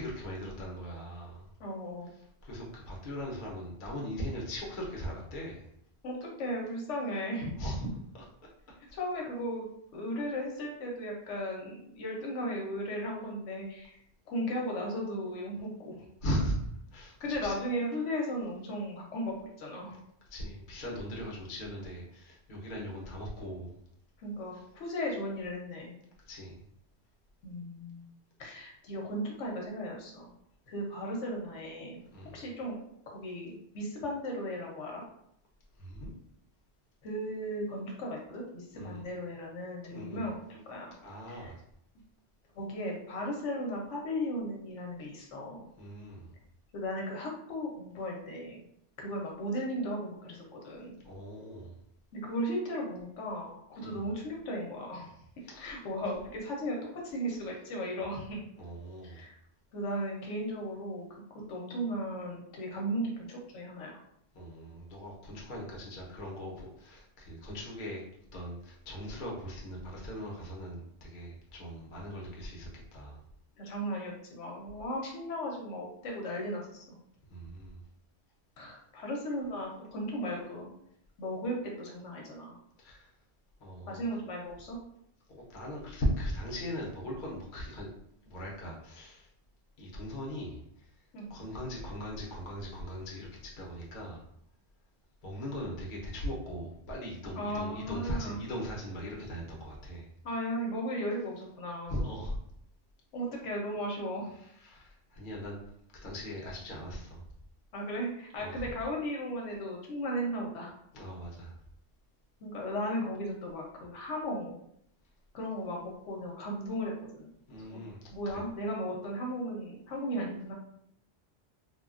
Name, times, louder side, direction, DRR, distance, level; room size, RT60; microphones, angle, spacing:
voice 1, 0.0-1.5 2.4-5.7 7.6-7.9 16.2-16.6 16.9-17.2 17.4-17.6 20.3-23.8 24.5-24.6 26.3-26.6 32.1-32.4 35.8-36.1 38.7-39.0 39.9-40.3 41.0-41.5 45.8-46.3 51.0-51.8 53.8-54.0 55.4-55.8 58.6-59.2 64.3-68.0 68.3-73.2 77.3-77.8 82.8-83.1 83.6-84.0 85.3-87.9 88.2-89.3 89.8-90.9 91.3-94.2 95.2-100.1 101.9-102.4 104.3-105.6 106.0-107.2 108.4-108.6 110.9-111.6 117.5-118.4, equal, 50° left, -3 dB, 0.8 m, -39 dB
voice 2, 1.6-2.1 6.0-7.5 8.9-14.0 14.3-16.1 17.2-20.0 24.2-25.9 27.4-28.1 28.4-30.3 30.7-32.0 32.3-32.8 33.1-35.0 37.0-41.0 41.3-41.5 42.6-45.7 46.7-48.6 49.0-50.9 52.1-58.4 59.0-59.4 59.7-64.0 73.6-77.0 78.6-80.7 81.2-82.6 83.9-84.8 91.1-91.3 97.4-98.4 100.2-102.0 103.1-104.3 107.7-110.7 112.4-114.5 115.3-117.3 117.6-117.8 118.1-120.5, equal, 85° left, -1 dB, 1.0 m, -36 dB
3.1 x 2.2 x 2.4 m, 0.73 s
omnidirectional pair, 1.2 m